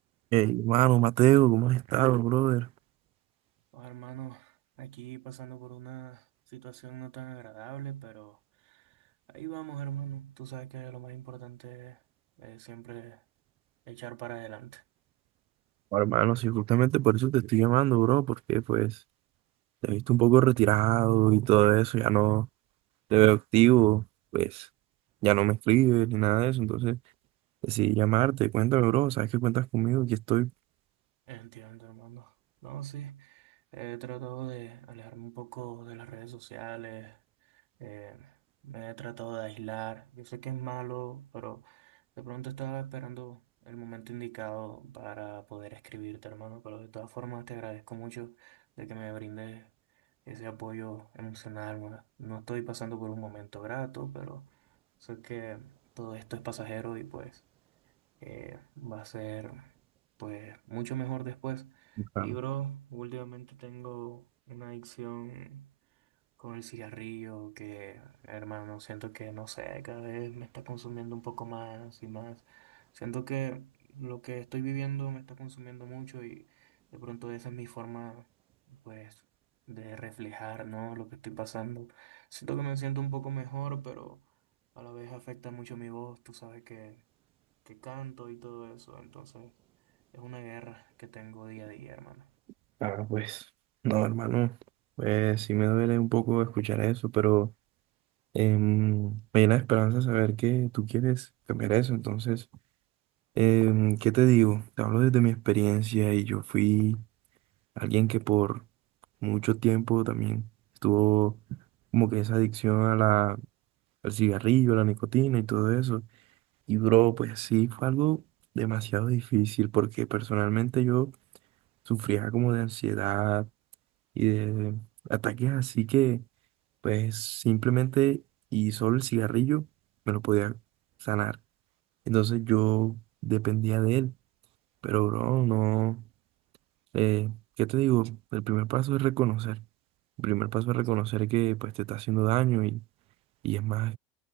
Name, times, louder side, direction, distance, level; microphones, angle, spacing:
voice 1, 0.3-2.7 15.9-19.0 19.8-22.5 23.1-24.0 24.3-24.7 25.2-27.0 27.6-30.5 62.2-62.3 92.8-93.4 93.8-94.5 95.0-97.5 98.3-102.4 103.4-107.0 107.8-108.6 109.2-110.4 110.8-111.3 111.9-113.4 114.0-116.0 116.7-118.2 118.6-121.1 121.9-123.5 124.2-124.8 125.1-126.2 126.8-128.2 128.5-129.7 130.1-130.6 131.0-131.4 132.1-134.1 134.8-136.0 136.9-139.6 140.2-142.8 143.4-144.0, right 18 dB, 40° right, 0.4 m, -25 dB
voice 2, 3.7-6.3 6.5-8.4 8.6-8.9 9.3-12.0 12.4-13.2 13.9-14.8 31.3-32.3 32.6-37.2 37.8-38.4 38.6-49.7 50.3-54.5 55.0-57.4 58.2-59.8 60.2-65.8 66.4-78.2 78.7-79.2 79.7-84.3 84.8-87.0 87.7-89.5 90.1-92.3, right 15 dB, 85° right, 3.5 m, -41 dB
cardioid pair, 165°, 15 cm